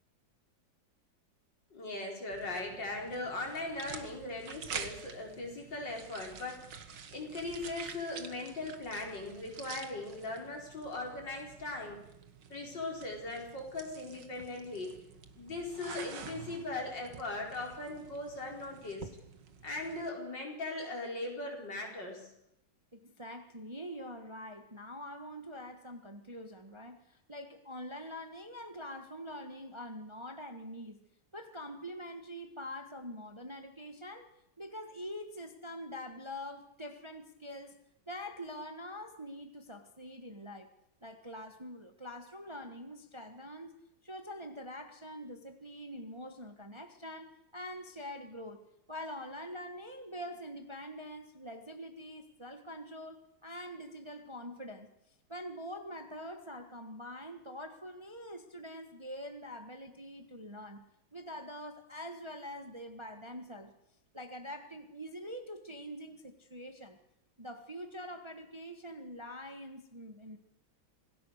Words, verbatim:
Yes, you're right. And uh, online learning reduces uh, physical effort but increases uh, mental planning, requiring learners to organize time, resources, and focus independently. This uh, invisible effort often goes unnoticed, and uh, mental uh, labor matters. Exactly, you're right. Now I want to add some conclusion, right? Like online learning and classroom learning are not enemies, but complementary parts of modern education because each system develops different skills that learners need to succeed in life. Like classroom, classroom learning strengthens social interaction, discipline, emotional connection, and shared growth while online learning builds independence, flexibility, self control, and digital confidence. When both methods are combined thoughtfully, students gain the ability to learn with others as well as they by themselves, like adapting easily to changing situations. The future of education lies in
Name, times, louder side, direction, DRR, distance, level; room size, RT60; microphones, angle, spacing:
voice 1, 1.7-12.0 12.5-14.9 15.4-19.1 19.6-22.3, left 2 dB, 65° left, 1 dB, 5.3 m, -39 dB
sound 1, 2.3-20.1, right 6 dB, 65° right, 2.2 m, -48 dB
voice 2, 22.9-31.0 31.3-34.3 34.6-37.8 38.1-40.7 41.0-43.8 44.0-48.6 48.9-54.9 55.3-60.8 61.1-63.7 64.1-67.0 67.4-70.4, equal, 15° right, 7 dB, 1.3 m, -45 dB
27.0 x 18.5 x 6.6 m, 0.80 s
omnidirectional pair, 2.1 m